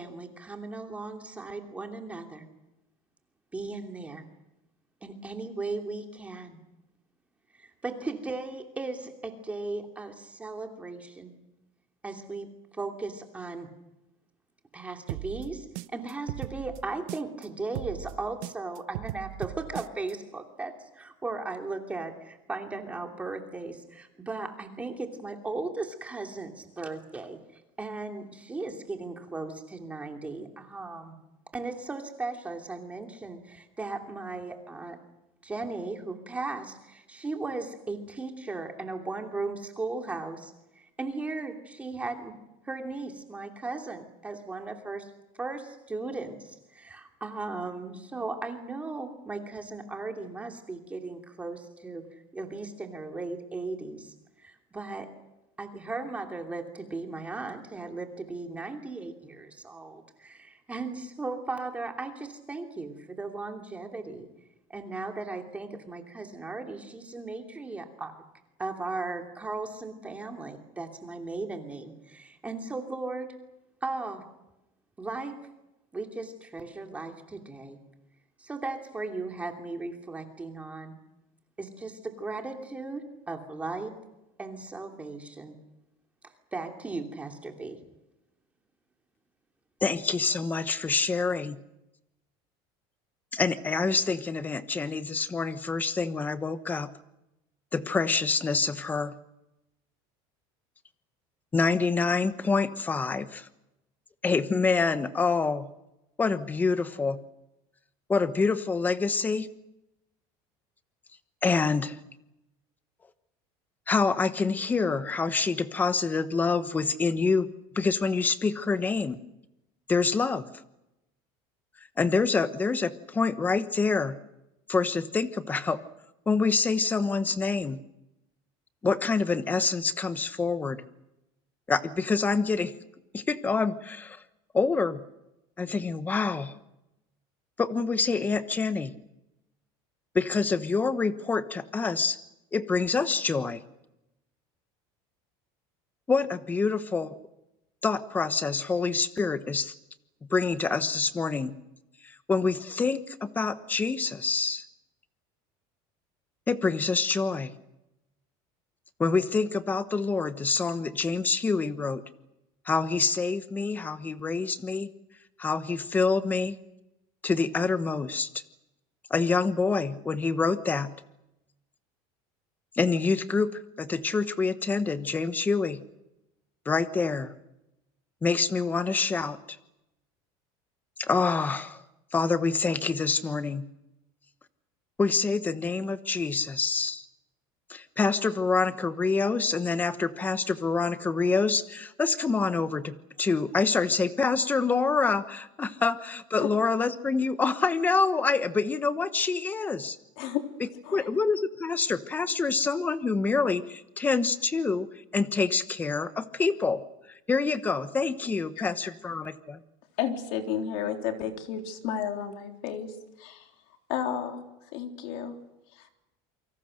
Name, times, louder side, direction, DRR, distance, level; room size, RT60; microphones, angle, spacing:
voice 1, 0.0-2.5 3.5-4.2 5.0-6.6 7.6-11.3 12.0-13.7 14.7-15.6 15.9-27.4 27.8-31.2 31.5-35.0 35.4-42.4 42.6-45.1 45.4-55.1 55.6-64.3 64.7-68.1 68.6-73.3 73.8-74.3 75.0-75.4 75.9-77.8 78.4-81.0 81.6-84.0 84.4-85.5 86.5-87.8, right 3 dB, 10° right, 3 dB, 2.8 m, -37 dB
sound 1, 15.1-17.4 17.7-20.1, right 15 dB, 75° right, 1.0 m, -38 dB
voice 2, 89.8-91.6 93.3-96.9 97.7-99.1 101.5-103.5 104.2-105.7 106.2-107.2 108.1-109.5 111.4-112.0 113.9-117.5 117.7-119.2 119.9-120.4 122.0-124.2 124.7-125.8 126.3-127.8 128.8-130.8 131.7-132.7 133.1-134.2 134.5-135.0 135.6-136.5 137.6-138.9 140.1-142.2 142.5-143.6 146.1-147.2 147.8-149.7 150.3-151.5 152.0-154.6 156.5-157.5 159.0-162.0 162.6-164.9 165.4-166.6 167.2-168.3 169.1-170.9 172.8-175.8 176.6-177.3 178.2-179.6 181.0-181.8 182.1-183.6 185.0-187.0 187.7-200.0 200.6-206.8 207.3-209.6, left 4 dB, 15° left, 12 dB, 1.1 m, -26 dB
voice 3, 210.0-212.9 213.2-213.5 213.9-214.4 214.7-215.3 215.8-215.9, left 9 dB, 70° left, 4 dB, 3.6 m, -32 dB
28.0 x 24.5 x 6.6 m, 0.94 s
cardioid pair, 160°, 12 cm